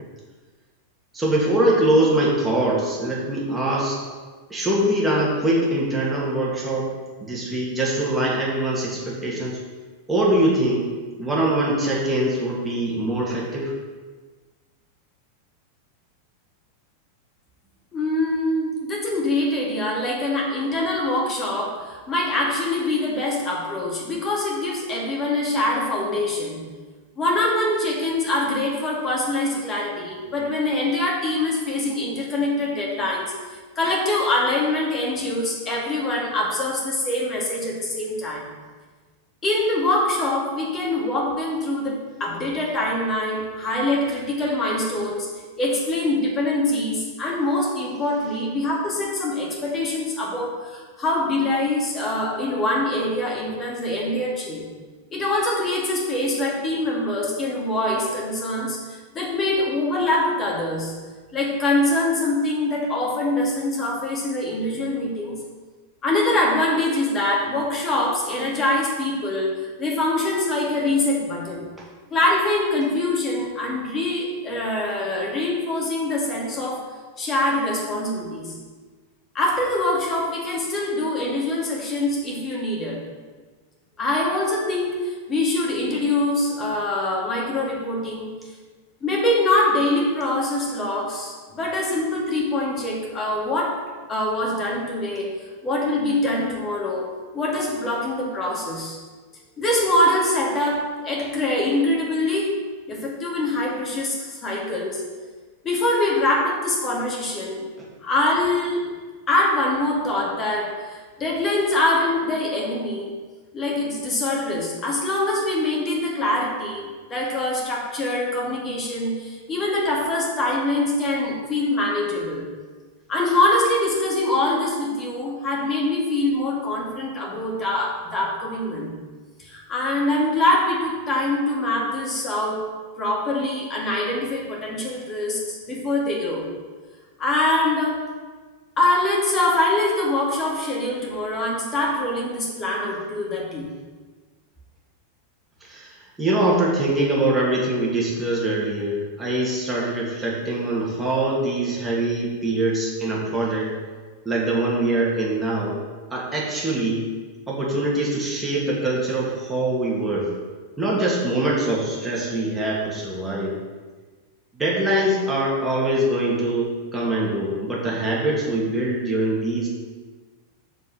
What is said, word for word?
So before I close my thoughts, let me ask, should we run a quick internal workshop this week just to align everyone's expectations? Or do you think one-on-one check-ins would be more effective? Mm, that's a great idea. Like an internal workshop might actually be the best approach because it gives everyone a shared foundation. One on one check ins are great for personalized clarity, but when the entire team is facing interconnected deadlines, collective alignment ensures everyone absorbs the same message at the same time. In the workshop, we can walk them through the updated timeline, highlight critical milestones, explain dependencies, and most importantly, we have to set some expectations about how delays uh, in one area influence the entire chain. It also creates a space where team members can voice concerns that may overlap with others, like concerns something that often doesn't surface in the individual meetings. Another advantage is that workshops energize people. They functions like a reset button, clarifying confusion and re, uh, reinforcing the sense of shared responsibilities. After the workshop, we can still do individual sections if you need it. I also think we should introduce uh, micro reporting, maybe not daily process logs, but a simple three point check, uh, what uh, was done today, what will be done tomorrow, what is blocking the process. This model setup it cre- incredibly effective in high pressure cycles. Before we wrap up this conversation, I'll add one more thought that deadlines aren't the enemy, like it's disorders. As long as we maintain the clarity, like a structured communication, even the toughest timelines can feel manageable. And honestly, discussing all this with you had made me feel more confident about the, the upcoming month. And I'm glad we took time to map this out properly and identify potential risks before they grow. And uh, let's uh, finalize the workshop schedule tomorrow and start rolling this plan out to the team. You know, after thinking about everything we discussed earlier, I started reflecting on how these heavy periods in a project, like the one we are in now, are actually opportunities to shape the culture of how we work, not just moments of stress we have to survive. Deadlines are always going to come and go, but the habits we build during these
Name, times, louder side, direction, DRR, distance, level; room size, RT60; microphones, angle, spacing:
voice 1, 1.1-4.0 4.5-6.9 7.2-9.6 10.1-10.9 11.2-13.7 145.6-145.9 146.2-153.8 154.2-155.8 156.1-157.0 157.5-160.3 160.8-163.6 164.5-169.7, right 1 dB, 10° right, -5 dB, 2.7 m, -23 dB
voice 2, 17.9-26.7 27.2-38.5 39.4-45.3 45.6-54.7 55.1-60.9 61.3-65.4 66.0-71.7 72.1-78.6 79.3-83.1 84.0-88.3 89.0-95.4 95.6-99.0 99.6-105.0 105.6-107.7 108.0-108.9 109.3-113.1 113.5-122.5 123.1-129.0 129.4-132.7 133.0-136.5 137.2-138.1 138.8-143.8, left 2 dB, 25° left, -2 dB, 2.4 m, -24 dB
7.6 x 5.4 x 7.2 m, 1.4 s
figure-of-eight pair, 90°, 0 cm